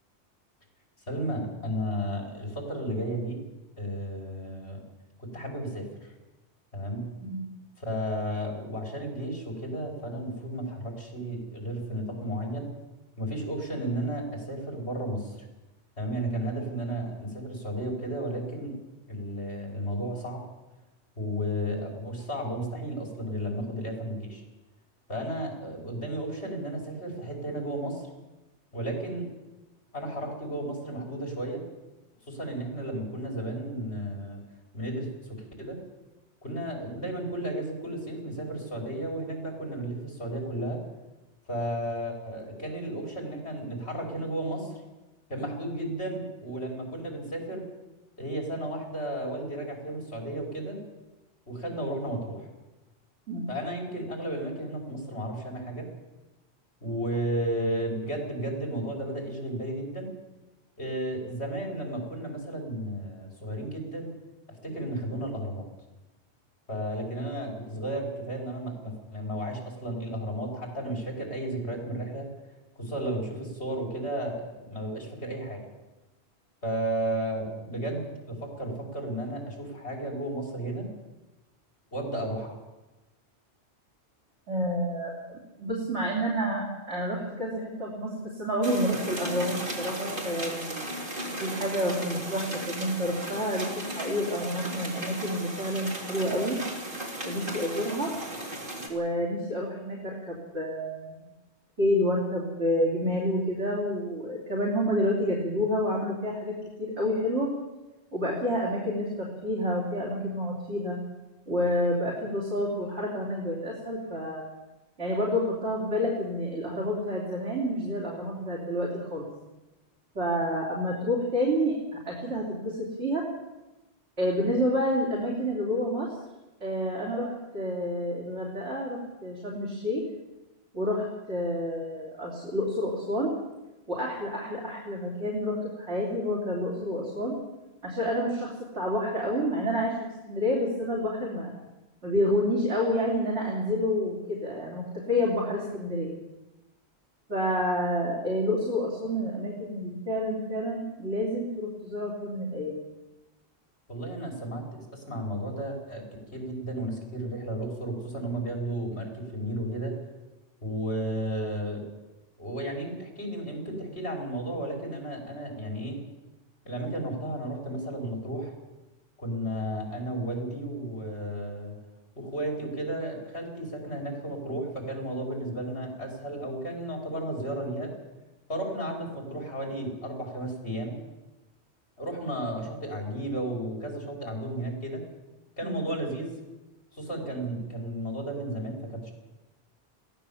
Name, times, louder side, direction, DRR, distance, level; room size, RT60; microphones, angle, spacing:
voice 1, 1.1-3.4 3.8-4.8 5.2-6.1 6.7-7.1 7.8-12.7 13.2-15.4 16.0-18.8 19.1-20.4 21.2-24.4 25.1-28.1 28.7-29.3 29.9-31.6 32.3-34.4 34.7-35.8 36.4-40.8 41.5-44.8 45.3-47.6 48.2-50.8 51.5-52.5 53.5-55.9 56.8-60.1 60.8-64.1 64.6-65.7 66.7-72.3 72.8-75.6 76.6-80.9 81.9-82.6 153.9-156.0 156.3-159.9 160.6-161.9 162.4-166.0 166.7-168.6 169.2-171.7 172.2-177.9 178.5-180.9 182.0-185.0 185.6-186.4 186.9-189.1, right 1 dB, 70° left, 0 dB, 5.6 m, -33 dB
voice 2, 84.5-91.0 91.2-96.6 97.2-98.1 98.9-101.2 101.8-107.5 108.1-111.0 111.5-114.4 115.0-119.2 120.1-123.3 124.2-126.1 126.6-130.0 130.7-133.3 133.9-137.4 137.8-141.5 142.0-146.1 147.3-152.8 185.6-185.8, equal, 80° right, -1 dB, 3.9 m, -29 dB
sound 1, 88.6-98.9, right 1 dB, 50° right, 3.7 m, -36 dB
22.0 x 16.5 x 7.3 m, 1.1 s
omnidirectional pair, 1.1 m